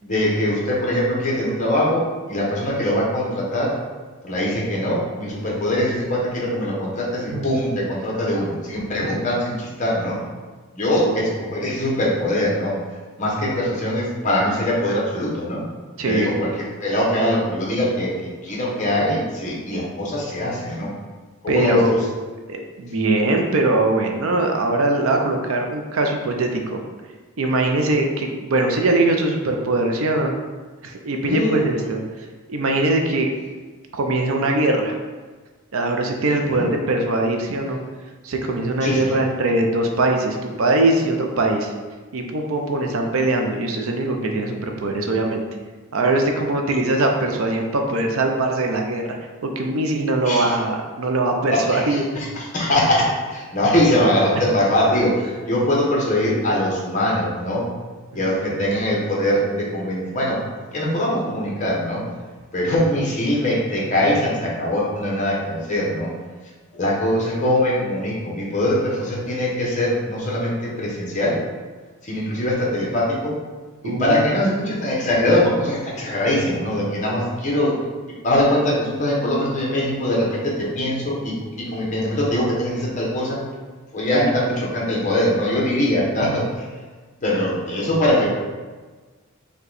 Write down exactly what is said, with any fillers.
de que usted, por ejemplo, quiere tener un trabajo y la persona que lo va a contratar la dice que no. Mi superpoder es ese cuate quiero que me lo contrates y ¡pum! Te contrata de una, sin preguntar, sin chistar, ¿no? Yo escogería ese superpoder, ¿no? Más que percepciones, para mí sería poder absoluto, ¿no? Te Sí. digo, cualquier pelado que haga lo que yo diga que, que quiero que haga y, se- y las cosas se hacen, ¿no? ¿Cómo lo ves tú eso? Pero, eh, bien, pero bueno, ahora le voy a colocar un caso hipotético. Imagínese que, bueno, usted ya dijo su superpoder, ¿sí o no? Y pille pues Mm, esto. Imagínese que comienza una guerra. Ahora usted tiene el poder de persuadir, ¿sí o no? Se comienza una sí, guerra sí. entre dos países, tu país y otro país. Y pum, pum, pum, están peleando. Y usted es el único que tiene superpoderes, obviamente. A ver usted cómo utiliza esa persuasión para poder salvarse de la guerra. Porque un misil no lo va, no lo va a No, persuadir. no, y se van a alternar, digo, yo puedo persuadir a los humanos, ¿no? Y a los que tengan el poder de convencer, bueno, que nos podamos comunicar, ¿no? Pero un misil me, te cae y se acabó, no hay nada que hacer, ¿no? La cosa es cómo me comunico. Mi poder de persuasión tiene que ser no solamente presencial, sino inclusive hasta telepático. Y para que no se escuche tan exagerado, porque es exageradísimo, ¿no? De que nada más quiero, ahora cuenta que tú estás en Colombia, estoy en México, de repente te pienso y, y con mi pensamiento te digo que tienes que hacer tal cosa, pues ya está muy chocante el poder, ¿no? Yo diría, ¿no? Pero eso para que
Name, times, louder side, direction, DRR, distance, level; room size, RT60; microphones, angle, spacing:
voice 1, 0.0-2.0 2.3-3.7 4.2-10.2 10.7-12.7 13.2-15.6 16.0-18.1 18.4-20.9 21.4-22.0 31.3-31.6 36.5-36.7 38.8-39.2 50.2-50.6 51.5-57.7 58.1-60.4 60.7-62.0 62.5-66.1 66.7-71.4 72.0-73.3 73.8-77.7 78.2-83.4 83.9-86.7 87.2-88.3, left 1 dB, 35° left, -4 dB, 1.0 m, -22 dB
voice 2, 7.3-7.7 9.0-9.3 11.0-11.1 16.0-16.3 21.5-22.0 22.5-26.8 27.4-30.3 30.8-33.3 33.9-35.0 35.7-37.8 38.2-41.7 42.1-45.4 45.9-49.1 49.4-52.0 58.1-58.7 73.8-74.3 84.1-84.3, right 2 dB, 70° right, 3 dB, 0.5 m, -21 dB
5.3 x 2.3 x 4.0 m, 1.4 s
head